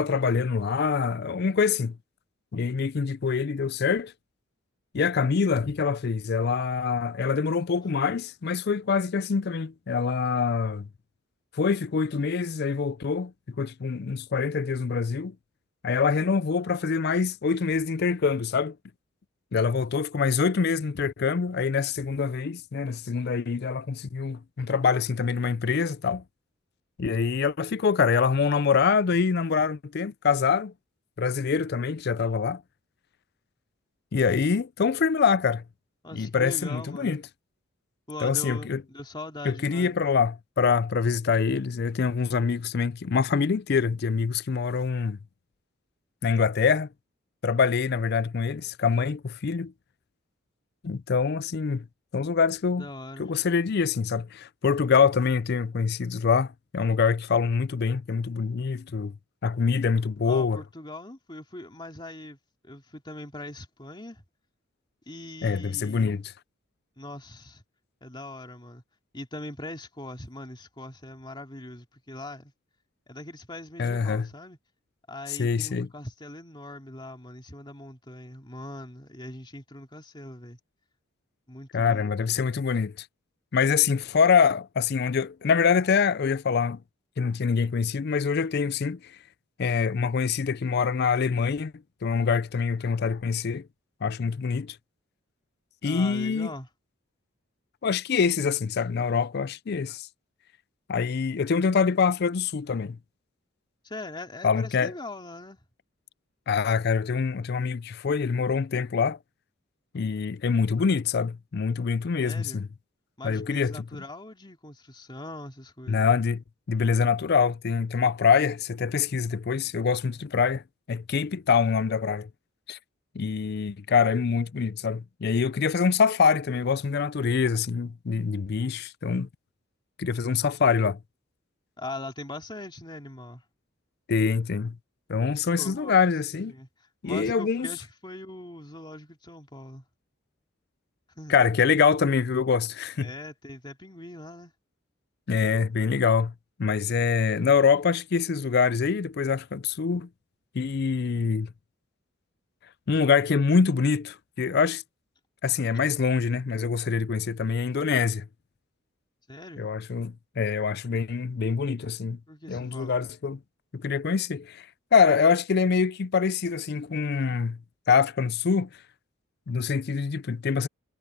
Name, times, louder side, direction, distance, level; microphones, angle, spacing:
voice 1, 0.0-2.0 2.5-4.1 4.9-10.9 11.6-15.3 15.8-18.8 19.5-26.2 27.0-30.7 31.2-32.6 34.1-35.6 36.1-37.2 38.2-38.8 39.4-45.2 46.2-46.9 47.4-49.7 50.8-51.9 52.1-52.9 53.2-59.1 59.4-60.6 65.4-66.2 73.8-74.3 75.3-75.9 81.7-82.9 83.5-86.8 87.2-89.0 89.6-91.7 92.0-93.6 94.0-94.8 95.8-96.5 97.8-100.1 100.9-103.0 104.4-104.9 106.5-109.2 109.9-112.7 113.2-113.8 115.9-120.6 120.9-122.3 122.7-122.8 123.2-129.3 130.0-131.0 134.1-134.8 135.1-136.5 137.0-137.7 141.3-143.1 145.3-146.3 146.6-150.1 150.5-151.5 152.9-154.8 155.4-158.3 159.6-162.2 162.5-163.4 163.7-164.7 164.9-167.6 167.9-168.7 169.5-170.7, left 5 dB, 50° left, 0.4 m, -25 dB
voice 2, 36.0-37.2 38.1-40.1 52.8-53.3 60.2-62.4 62.6-64.2 65.1-66.1 67.0-67.6 68.0-68.8 69.1-72.5 73.1-74.6 75.1-80.6 81.5-82.3 95.8-96.7 103.8-105.6 112.2-112.6 113.2-116.1 131.8-133.4 135.5-136.0 136.3-136.7 137.0-139.8 141.2-141.4 143.0-144.5 159.3-159.7 162.3-163.0, left 1 dB, 20° left, 2.7 m, -41 dB
head